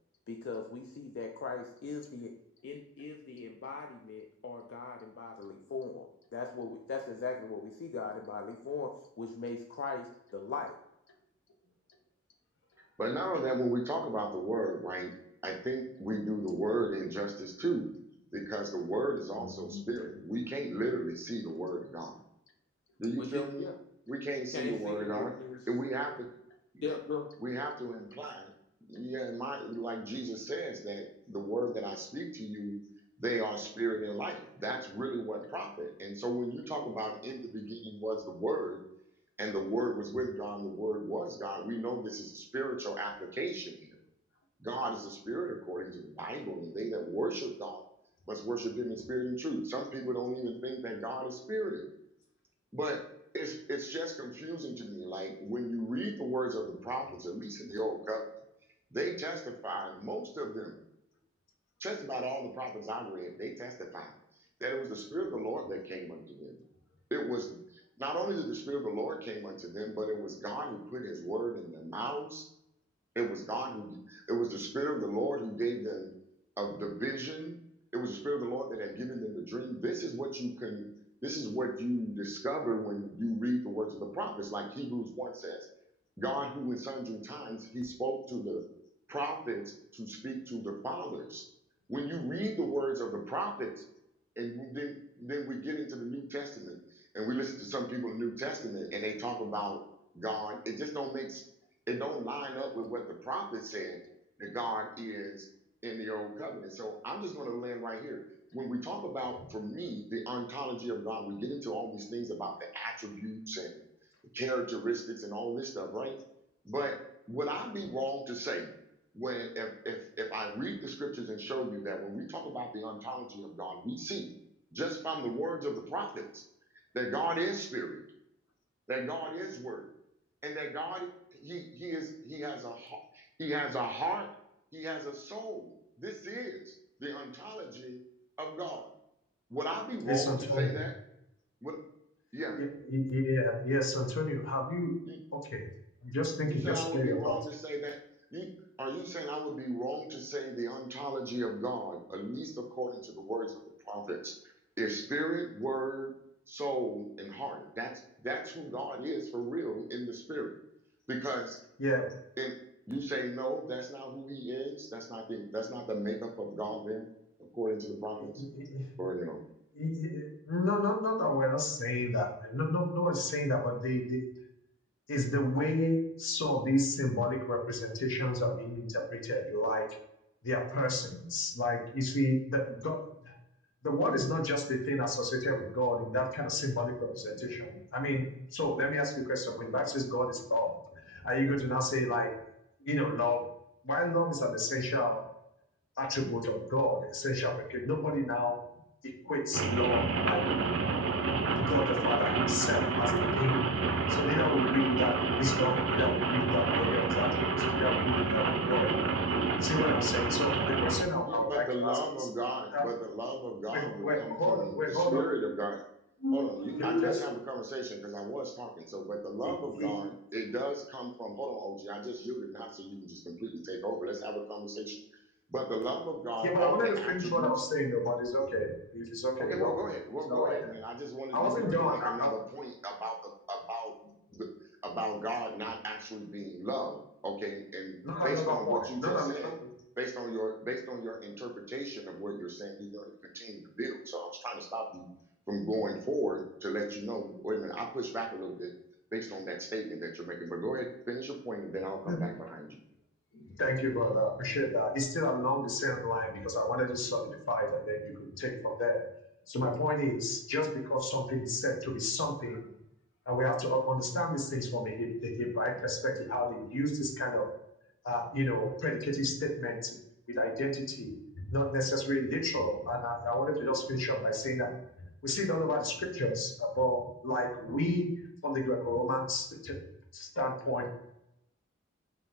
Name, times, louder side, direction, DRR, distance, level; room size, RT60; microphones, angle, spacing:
voice 1, 0.3-2.3 2.6-10.7 23.2-23.7 24.5-25.6 26.8-27.3, left 4 dB, 60° left, 4 dB, 0.3 m, -40 dB
voice 2, 13.0-15.1 15.4-17.9 18.3-22.2 23.0-23.7 24.1-25.3 25.7-26.3 26.7-26.8 27.4-28.5 28.9-32.8 33.2-38.8 39.4-43.9 44.6-47.8 48.3-51.8 52.7-53.0 53.3-58.3 58.9-60.8 61.8-64.1 64.6-66.5 67.1-72.4 73.2-76.1 76.6-77.6 77.9-80.8 81.2-85.7 86.2-88.6 89.1-91.5 91.9-93.8 94.4-99.8 100.1-101.4 101.9-104.0 104.4-105.5 105.8-108.2 108.5-113.8 114.3-116.2 116.6-117.0 117.3-118.7 119.1-124.3 124.7-126.4 126.9-128.0 128.9-129.9 130.4-134.3 134.7-135.7 136.0-138.0 138.4-138.9 139.5-140.9 141.6-141.8 142.3-142.6 145.1-145.2 146.5-148.0 148.3-148.5 148.8-154.3 154.8-156.1 156.5-160.5 161.1-161.6 162.4-162.6 162.9-167.1 167.4-168.3 169.0-169.4 211.2-215.8 216.3-225.0 225.5-227.6 229.4-233.9 234.3-234.5 234.8-238.0 238.2-239.5 240.0-245.1 245.5-248.7 249.1-252.8, right 1 dB, 10° right, 3 dB, 0.5 m, -36 dB
voice 3, 19.4-20.0 140.1-140.8 142.6-144.9 145.3-145.7 146.0-147.4 161.8-162.1 168.2-168.8 169.7-174.3 175.1-179.8 180.4-183.0 183.3-183.4 183.8-190.7 191.0-192.3 192.8-193.4 193.8-195.2 196.0-198.6 199.0-200.4 201.6-203.7 204.1-208.9 209.6-211.9 212.7-212.8 213.7-215.5 216.2-217.2 219.8-219.9 226.4-229.7 230.3-230.6 231.3-232.3 238.0-239.7 252.1-252.3 253.3-259.0 259.5-262.7 263.3-267.4 268.0-270.0 270.3-271.1 271.5-274.7 275.2-278.1 278.4-279.8 280.1-280.9, left 1 dB, 80° left, 3 dB, 0.8 m, -31 dB
Rain, 199.5-211.0, right 4 dB, 85° right, 0.4 m, -29 dB
3.4 x 2.7 x 4.2 m, 0.78 s
head